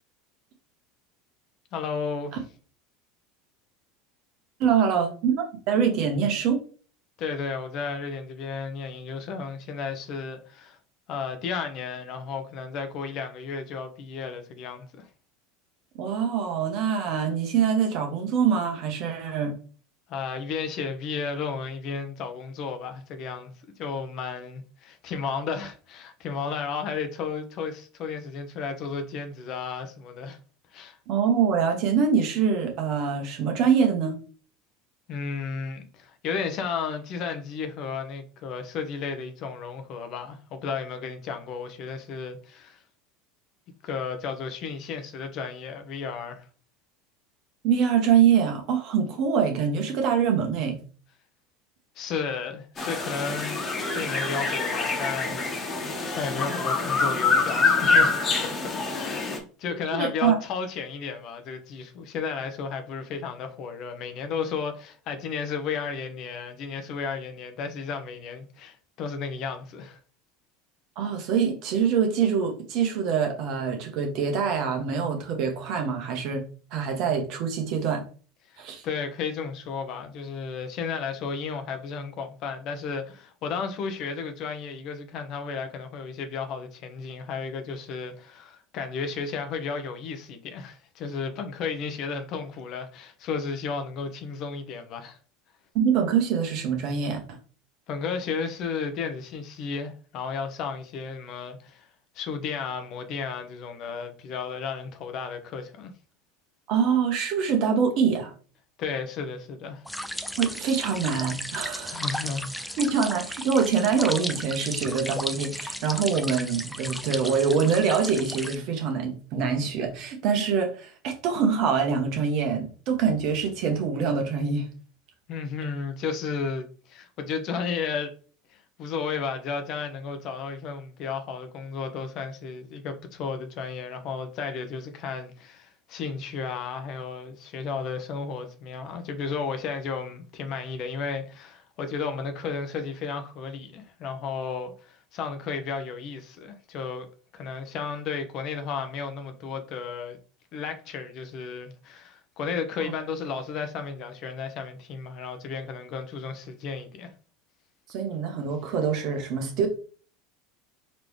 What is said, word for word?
Hello，h e l l o h e l l o 听说你在瑞典念书？对对，我在瑞典这边念研究生，现在是呃第二年，然后可能再过一两个月就要毕业了，这个样子。哇哦，那你现在在找工作吗？还是啊、一边写毕业论文一边找工作吧，这个样子就蛮挺忙的，挺忙的，然后还得抽抽抽点时间出来做做兼职啊什么的。哦，我了解。那你是呃什么专业的呢？嗯，有点像计算机和那个设计类的一种融合吧。我不知道有没有跟你讲过，我学的是一个叫做虚拟现实的专业，V R。V R 专业啊？哦，很酷诶，感觉是个大热门诶。是是，可能这里面比较火吧，但但也没有很多工作给我找，就可能还比较超前一点吧。这个技术现在来说还不是非常的火热，每年都说，哎，今年是 V R 元年，今年是 V R 元年，但实际上每年都是那个样子。哦，所以其实这个技术技术的呃这个迭代啊，没有特别快吗？还是它还在初期阶段？对，可以这么说吧，就是现在来说应用还不是很广泛，但是我当初学这个专业，一个是看它未来可能会有一些比较好的前景，还有一个就是感觉学起来会比较有意思一点。就是本科已经学得很痛苦了，硕士希望能够轻松一点吧。你本科学的是什么专业啊？本科学的是电子信息，然后要上一些什么数电啊、模电啊这种的比较的让人头大的课程。哦，是不是 Double E 啊？对，是的，是的。会非常难。非常难，因为我前男友以前是学的 double E，然后我们，哎，对，我我能了解一些，就是非常难难学，但是哎都很好哎，两个专业都感觉是前途无量的专业。嗯哼，就是我觉得专业无所谓吧，只要将来能够找到一份比较好的工作，都算是一个不错的专业。然后再者就是看兴趣啊，还有学校的生活怎么样啊。就比如说我现在就挺满意的，因为我觉得我们的课程设计非常合理，然后上的课也比较有意思。就可能相对国内的话，没有那么多的 lecture，就是国内的课一般都是老师在上面讲，学生在下面听嘛，然后这边可能更注重实践一点。所以你们的很多课都是什么 stu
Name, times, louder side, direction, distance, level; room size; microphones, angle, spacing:
voice 1, 1.7-2.4 7.2-10.8 11.1-15.1 20.1-23.5 23.8-30.4 30.7-31.0 35.1-42.8 43.8-46.4 52.0-58.1 58.4-70.0 78.5-95.2 97.9-101.9 102.1-105.9 108.8-109.8 111.9-112.8 125.3-128.1 128.5-147.1 147.3-150.2 150.5-157.1, left 5 dB, 55° left, 0.9 m, -33 dB
voice 2, 4.6-6.6 16.0-19.5 31.1-34.2 47.6-50.8 59.9-60.4 71.0-78.0 78.6-78.8 95.7-97.4 106.7-108.3 110.4-112.0 112.8-124.7 152.8-152.9 157.9-159.7, right 6 dB, 55° right, 1.2 m, -24 dB
sound 1, 52.8-59.4, left 4 dB, 30° left, 1.3 m, -25 dB
sound 2, 109.9-118.6, equal, ahead, 0.4 m, -35 dB
4.1 x 3.2 x 3.3 m
hypercardioid pair, 80°, 0 cm